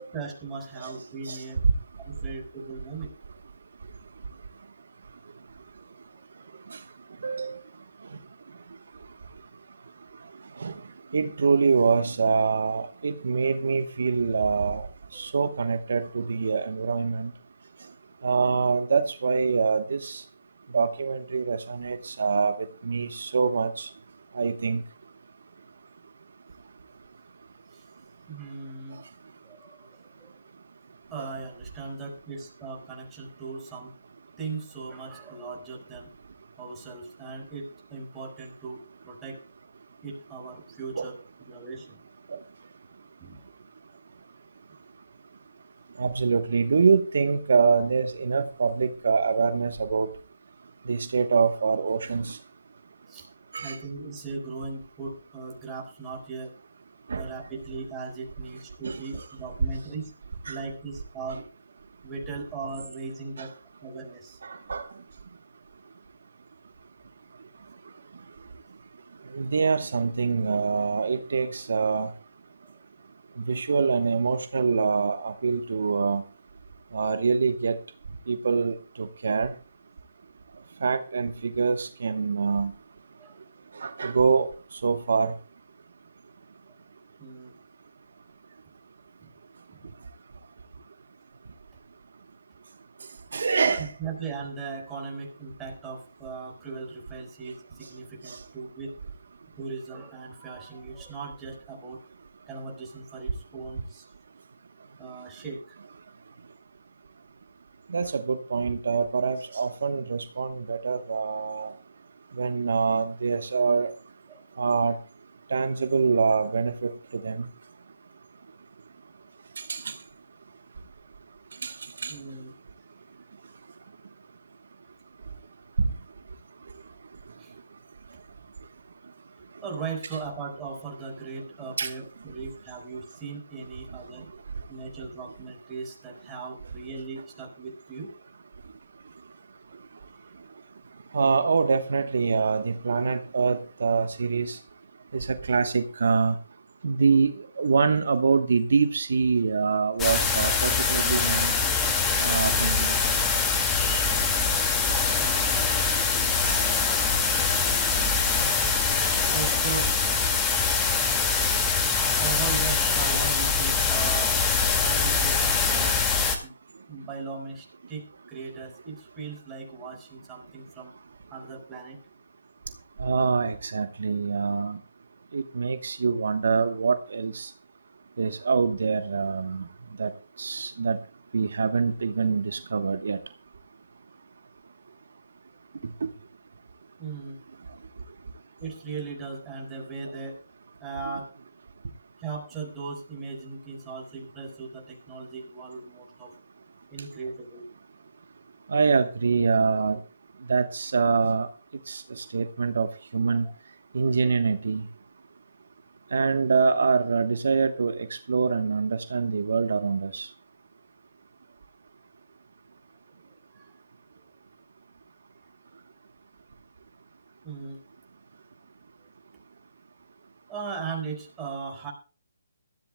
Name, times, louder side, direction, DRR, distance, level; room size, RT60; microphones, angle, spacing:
voice 1, 0.0-1.6 2.0-3.1 27.7-27.8 28.3-29.1 29.4-30.3 31.1-33.9 34.4-36.1 36.6-39.4 40.0-41.2 41.5-42.0 43.2-43.4 53.1-53.3 53.6-56.5 57.1-60.1 60.5-61.5 62.0-63.5 63.8-64.4 83.2-83.4 87.2-87.5 89.2-89.3 89.7-89.9 93.7-99.0 99.6-102.0 102.5-104.0 105.0-105.8 114.3-114.4 122.1-122.5 127.4-127.6 129.6-134.3 134.7-138.1 140.2-140.3 155.2-155.6 159.3-160.0 162.2-164.4 164.8-166.0 166.4-166.5 166.9-170.9 171.3-172.0 187.0-187.4 188.6-190.4 190.8-191.3 192.2-196.3 196.9-197.7 213.5-213.7 217.4-217.8 220.5-221.9, right 4 dB, 15° right, -1 dB, 4.6 m, -38 dB
voice 2, 7.2-7.6 10.6-10.8 11.1-17.3 18.2-20.2 20.7-23.9 24.3-24.8 31.2-31.3 41.0-41.1 42.3-42.4 46.0-50.1 50.9-52.4 53.5-53.8 57.1-57.2 58.8-59.2 60.5-60.6 63.4-63.5 64.4-64.9 69.3-72.1 73.4-76.2 76.9-77.8 78.3-79.5 80.8-82.7 83.7-85.3 93.3-93.9 98.3-98.4 107.9-111.7 112.4-113.9 114.6-115.0 115.5-117.5 119.6-120.0 121.6-122.1 125.8-125.9 131.8-131.9 141.1-144.6 145.1-146.4 146.8-151.5 152.2-152.9 156.4-156.6 173.0-174.8 175.3-177.5 178.2-179.7 180.0-180.1 180.4-181.0 181.3-183.2 198.7-200.0 200.5-201.5 201.9-202.9 203.1-203.5 203.9-204.8 206.1-210.3, right 5 dB, 70° right, 9 dB, 1.1 m, -25 dB
sound 1, 150.0-166.4, left 5 dB, 15° left, 2.1 m, -24 dB
22.0 x 13.5 x 2.3 m, 0.36 s
hypercardioid pair, 155°, 0 cm